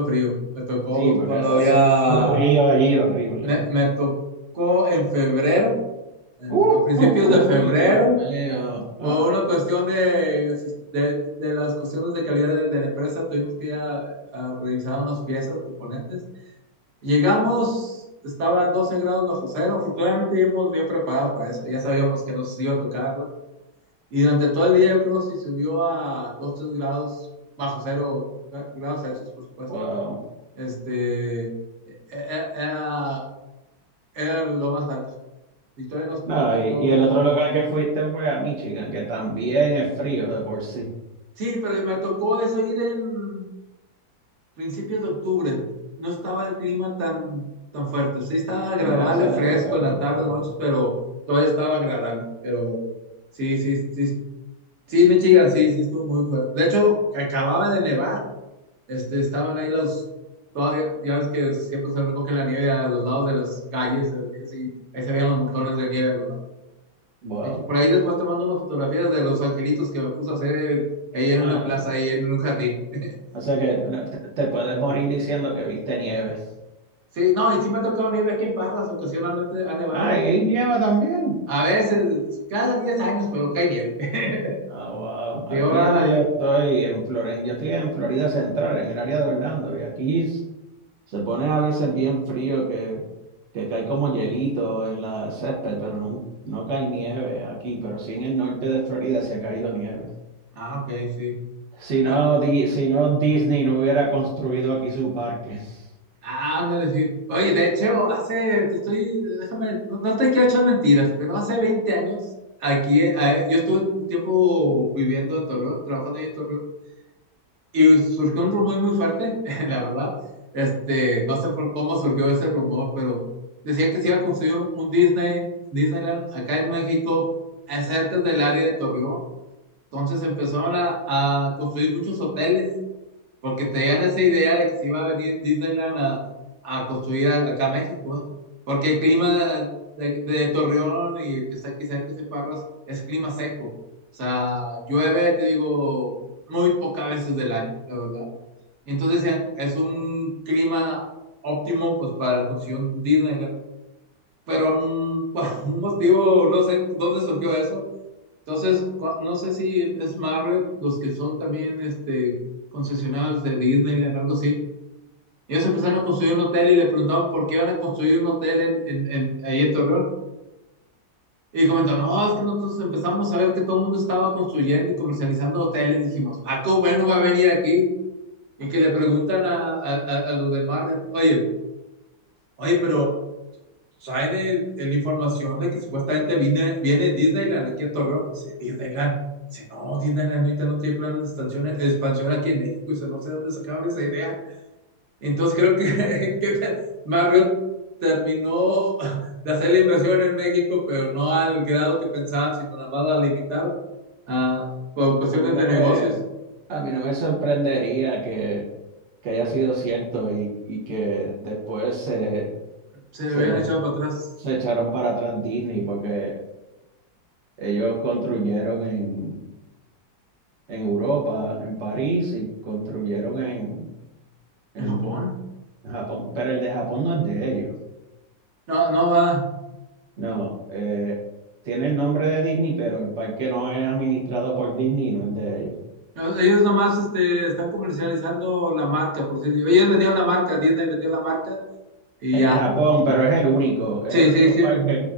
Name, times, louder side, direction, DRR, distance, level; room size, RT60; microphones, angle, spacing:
voice 1, 0.0-2.5 3.4-4.1 4.5-5.8 6.4-6.6 6.9-8.2 9.0-16.2 17.0-23.3 24.1-27.3 27.6-28.2 28.5-29.2 29.6-29.9 30.6-31.5 31.9-33.3 34.1-35.0 35.8-37.4 41.4-43.4 44.6-45.6 46.0-47.4 47.7-50.9 51.3-52.8 53.3-54.2 54.9-58.2 58.9-60.0 60.5-64.7 64.9-66.4 67.4-70.8 71.1-73.1 77.1-80.2 81.5-84.6 85.5-86.2 100.6-101.3 102.0-102.2 106.2-112.3 112.6-116.6 117.7-120.1 120.5-123.2 123.6-127.3 127.7-129.2 129.9-132.7 133.4-136.2 136.6-138.2 138.7-139.7 140.0-142.6 142.9-143.7 144.1-146.1 146.5-148.3 148.9-151.0 151.4-153.5 154.5-157.8 158.5-162.3 162.7-164.6 165.5-170.1 171.5-177.9 178.6-181.4 182.6-183.1 184.0-189.2 189.5-194.5 195.2-197.5 198.0-203.7 204.3-204.7 205.0-206.1 213.1-214.2 224.8-225.4 228.7-229.4 236.2-241.6 242.2-242.7 244.1-245.1, left 1 dB, 55° right, -2 dB, 0.9 m, -22 dB
voice 2, 0.9-1.8 2.1-3.6 6.5-9.2 29.7-30.2 36.3-40.9 48.8-50.5 67.2-67.6 71.4-71.8 73.3-76.4 79.9-81.4 84.7-90.4 91.1-93.0 93.5-100.1 101.7-105.8 205.3-206.2 206.7-208.7 209.2-212.5 213.3-213.7 214.4-216.4 217.6-219.5 220.7-223.9 224.7-225.1 225.8-227.7 230.2-231.2 231.6-235.8 242.3-245.1, right 3 dB, 75° right, -3 dB, 0.6 m, -24 dB
5.0 x 2.4 x 2.3 m, 0.99 s
omnidirectional pair, 2.0 m